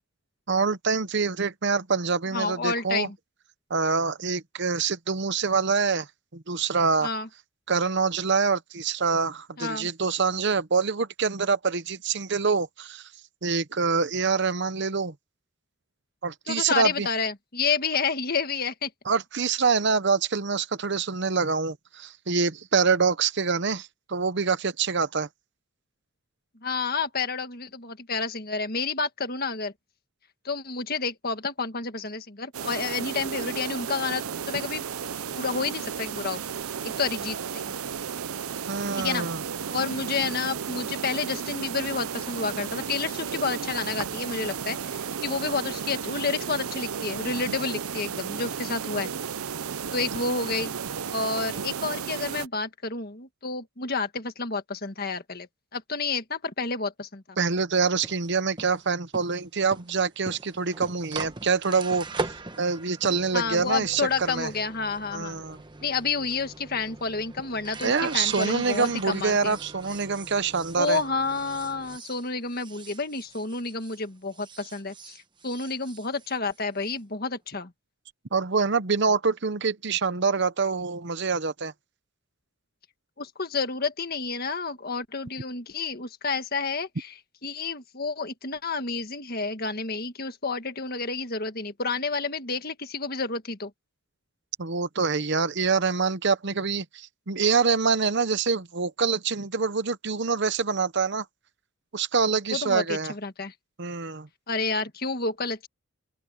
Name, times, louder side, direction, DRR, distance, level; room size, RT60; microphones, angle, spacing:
voice 1, 0.5-3.1 3.7-6.1 6.3-7.1 7.7-13.1 13.4-15.1 16.2-17.1 19.1-25.3 38.7-39.4 57.4-64.5 65.1-65.6 67.8-71.0 78.3-81.7 94.6-101.2 101.9-103.1 103.8-104.3, right 5 dB, 50° right, 0.9 m, -25 dB
voice 2, 2.3-3.2 7.0-7.3 9.6-9.9 16.5-18.9 26.6-29.7 30.5-34.8 35.3-36.4 37.0-37.7 39.0-39.3 39.7-49.1 49.9-50.7 51.1-55.5 55.7-57.4 63.3-65.4 65.8-69.6 70.8-75.2 75.4-77.7 83.2-87.1 87.4-93.7 102.5-102.8 103.1-103.5 104.5-105.7, left 4 dB, 45° left, 1.8 m, -30 dB
sound 1, 32.5-52.5, right 7 dB, 80° right, 0.6 m, -33 dB
sound 2, 57.8-74.0 74.3-76.9, right 3 dB, 20° right, 1.0 m, -41 dB
open air
head